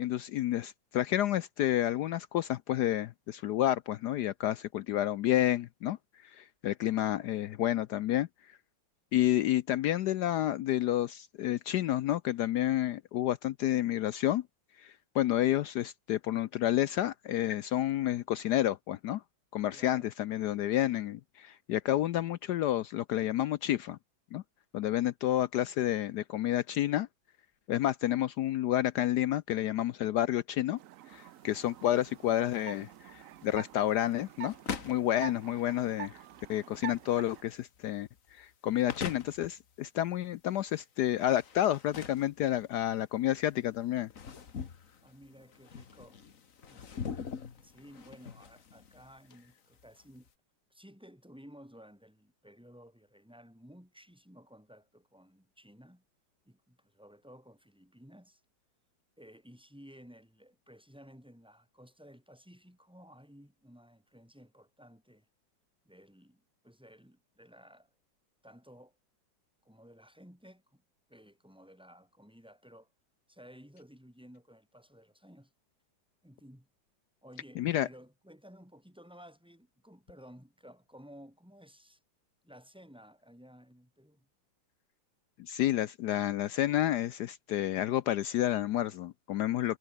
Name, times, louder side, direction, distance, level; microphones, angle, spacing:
voice 1, 0.0-6.0 6.2-8.3 9.1-14.4 14.8-19.2 19.5-24.0 24.3-24.4 24.7-27.1 27.7-30.8 31.1-34.5 34.8-36.2 36.5-44.1 77.6-77.9 85.4-89.8, left 13 dB, 70° left, 1.0 m, -30 dB
voice 2, 19.7-20.1 45.0-46.2 46.7-50.3 50.7-56.0 56.5-58.4 59.2-65.3 65.8-67.9 68.4-69.0 69.6-70.8 71.1-72.9 73.3-75.5 76.2-76.7 77.2-82.0 82.4-84.3, equal, ahead, 5.3 m, -55 dB
sound 1, 30.8-37.4, right 13 dB, 85° right, 0.7 m, -47 dB
sound 2, 31.1-50.3, left 6 dB, 45° left, 1.8 m, -45 dB
omnidirectional pair, 2.1 m